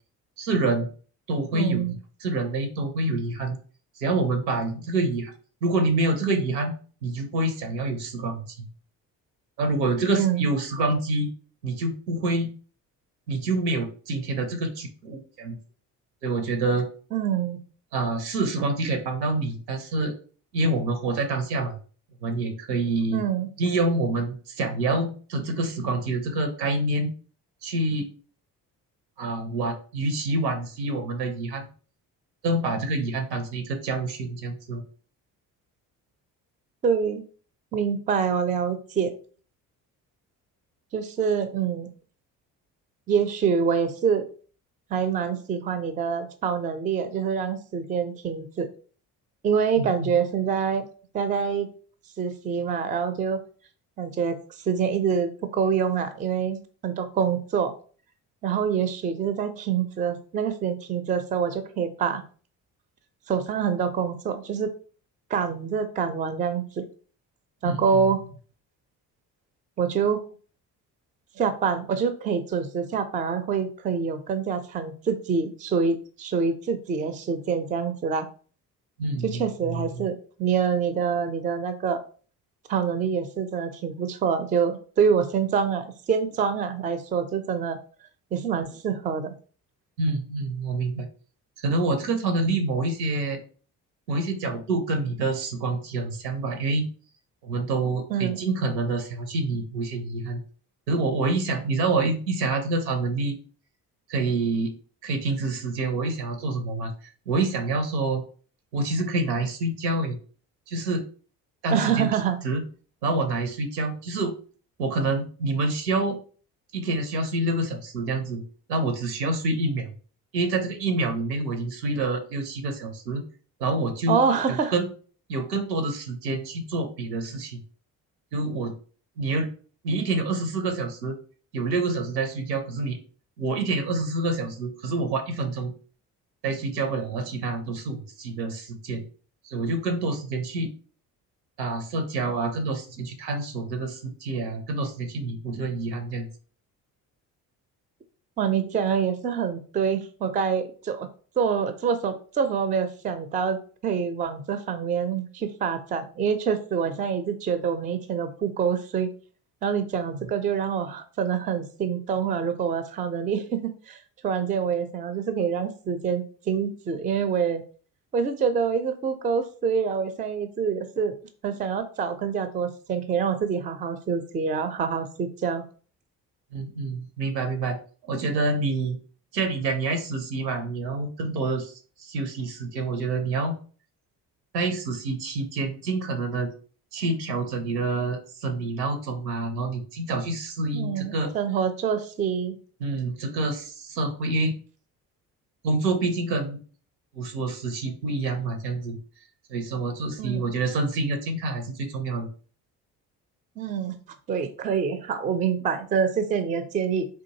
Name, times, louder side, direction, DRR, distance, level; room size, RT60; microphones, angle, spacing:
voice 1, 0.4-0.9 1.3-1.8 2.2-3.6 4.0-5.3 5.6-6.7 7.0-8.7 9.6-11.3 11.6-12.5 13.3-15.6 16.2-16.9 17.9-20.1 20.5-21.8 22.2-23.2 23.6-27.1 27.6-28.1 29.2-31.7 32.4-34.8 49.8-50.1 67.6-68.0 79.0-80.1 90.0-91.1 91.6-93.4 94.1-96.9 97.4-100.4 100.9-103.4 104.1-104.7 105.0-106.9 107.3-108.2 108.7-110.2 110.7-111.1 111.6-112.1 112.4-112.6 113.0-114.3 114.8-116.2 116.7-118.4 118.7-119.9 120.3-123.2 123.6-124.2 124.5-124.9 125.3-127.6 128.3-128.7 129.2-129.5 129.8-131.2 131.5-133.0 133.4-135.7 136.4-139.0 139.4-140.7 141.6-146.3 176.5-177.8 178.0-179.0 179.3-181.7 182.0-183.6 184.5-186.5 186.9-191.3 192.8-194.6 195.6-196.6 197.1-199.0 199.5-202.3, right 2 dB, 80° right, 7 dB, 0.7 m, -27 dB
voice 2, 1.5-2.0 10.1-10.5 17.1-17.6 23.1-23.5 36.8-37.2 37.7-39.1 40.9-41.9 43.1-44.2 44.9-48.7 49.4-50.8 51.1-51.7 52.2-53.4 54.0-54.4 54.7-57.7 58.4-62.2 63.3-64.7 65.3-66.9 67.6-68.2 69.8-70.2 71.4-78.3 79.2-82.0 82.7-87.8 88.3-89.4 98.1-98.4 111.7-112.4 124.1-124.7 148.4-151.1 151.4-153.6 153.8-159.1 159.6-167.6 168.1-171.1 171.4-175.6 190.7-192.6 200.2-200.4 203.6-204.0 204.3-207.1, right 6 dB, 20° right, 10 dB, 0.3 m, -26 dB
3.5 x 2.5 x 2.8 m, 0.40 s
figure-of-eight pair, 45°, 48 cm